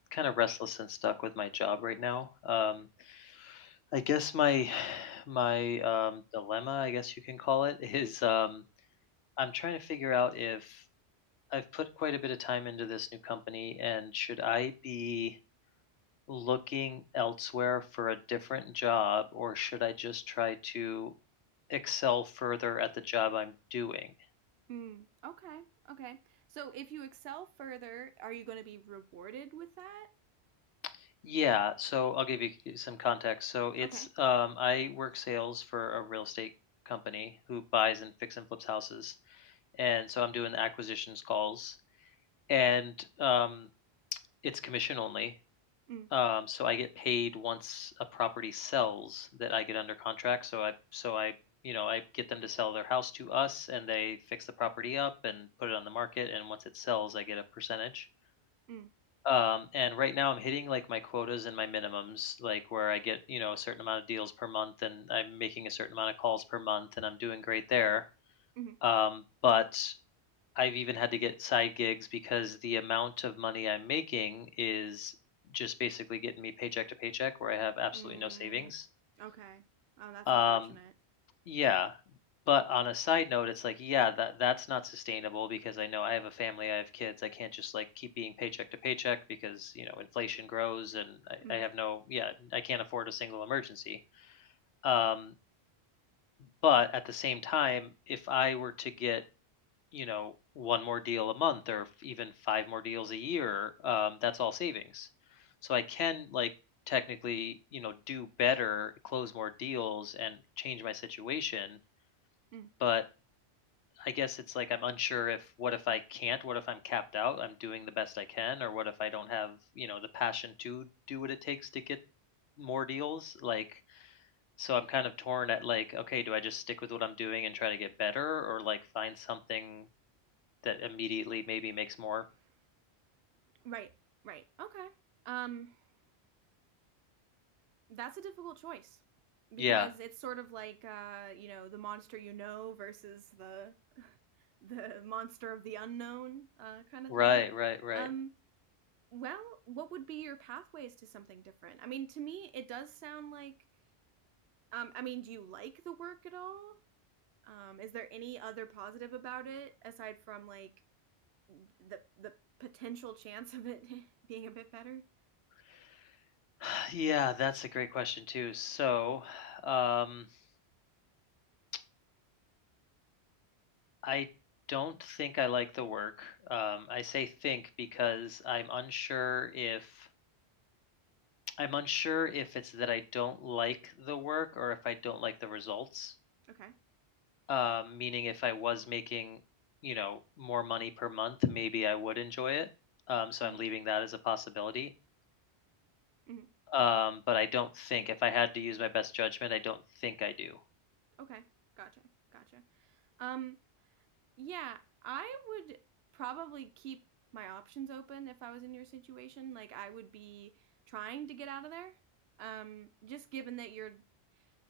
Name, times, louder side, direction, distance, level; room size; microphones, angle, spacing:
voice 1, 0.1-8.6 9.4-10.8 11.5-15.4 16.3-21.1 21.7-24.1 30.8-36.5 36.9-41.8 42.5-43.7 44.4-45.4 46.1-51.3 51.6-58.1 59.2-68.0 68.8-69.9 70.6-75.1 75.5-78.9 80.3-80.8 81.5-82.0 82.5-94.4 94.8-95.3 96.6-99.2 99.9-105.1 105.6-106.5 106.9-111.8 112.8-113.0 114.0-122.0 122.6-124.1 124.6-129.9 130.6-132.2 139.6-139.9 147.1-148.1 165.7-165.9 166.6-170.3 174.0-174.3 174.7-180.1 181.6-186.1 187.5-189.4 189.8-192.7 193.1-194.9 196.7-200.6, left 9 dB, 70° left, 0.9 m, -33 dB
voice 2, 24.7-30.1 33.8-34.1 45.9-46.1 58.7-58.9 68.6-68.8 77.9-78.7 79.2-79.6 80.0-80.9 91.4-91.7 112.5-112.7 133.6-133.9 134.2-134.9 135.2-135.8 137.9-139.0 139.5-144.2 144.6-147.4 147.9-148.3 149.1-153.5 154.7-156.8 157.4-160.7 161.5-165.0 186.5-186.7 193.4-193.6 196.3-196.5 201.2-201.4 201.8-202.0 202.3-203.6 204.4-205.8 206.1-207.0 207.3-212.0 212.4-214.0, right 11 dB, 70° right, 0.8 m, -44 dB
7.3 x 3.7 x 4.2 m
omnidirectional pair, 1.1 m